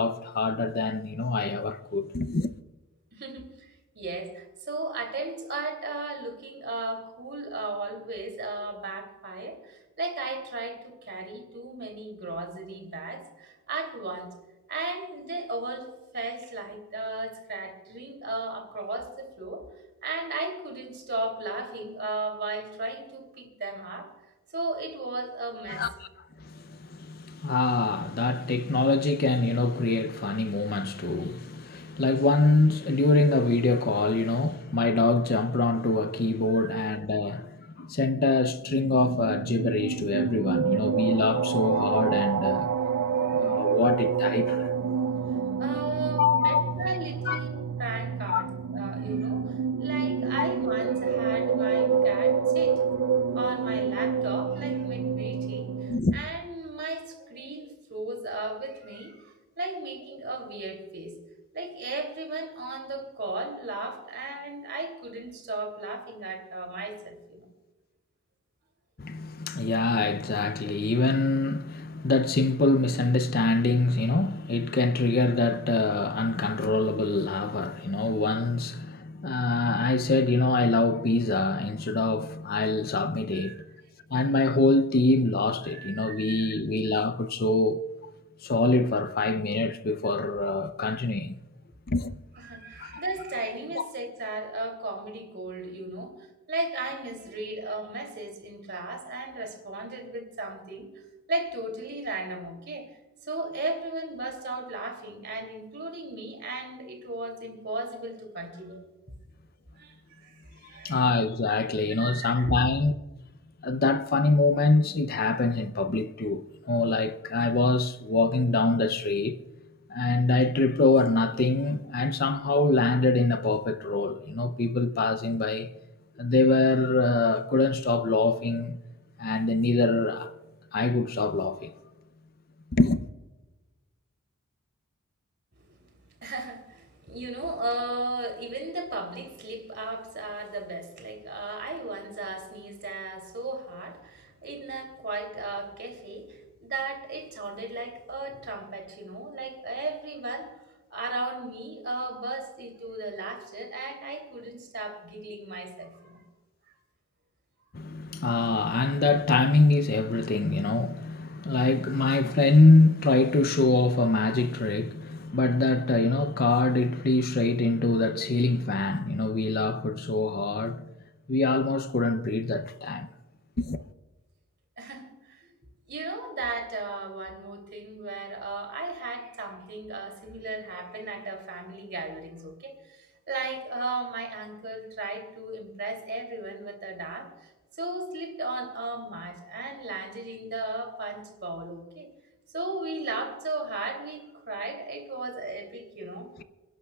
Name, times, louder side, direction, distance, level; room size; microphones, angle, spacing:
voice 1, 0.0-2.5 25.7-25.9 26.4-42.7 43.3-44.7 46.2-46.8 47.3-47.4 48.3-48.4 50.4-50.5 55.9-56.2 69.0-83.5 84.1-87.8 88.4-91.3 91.9-92.2 92.8-93.0 110.8-112.9 113.6-119.4 119.9-125.7 126.2-128.8 129.2-130.3 130.7-131.7 132.7-133.0 157.7-170.9 171.3-173.1 173.6-173.8, left 3 dB, 40° left, 0.5 m, -24 dB
voice 2, 3.1-14.3 14.7-19.7 20.0-24.1 24.5-25.9 36.5-36.8 43.1-43.7 45.6-48.5 48.7-52.7 53.3-61.2 61.5-67.5 83.3-83.6 85.6-87.0 92.4-100.9 101.3-108.8 109.8-111.1 111.5-111.6 112.0-112.5 135.7-135.9 136.2-150.6 150.9-156.2 174.8-175.5 175.8-187.5 187.8-192.1 192.5-196.3, right 2 dB, 50° right, 2.9 m, -35 dB
sound 1, 38.6-56.0, right 7 dB, 80° right, 0.4 m, -27 dB
29.5 x 11.0 x 2.3 m
head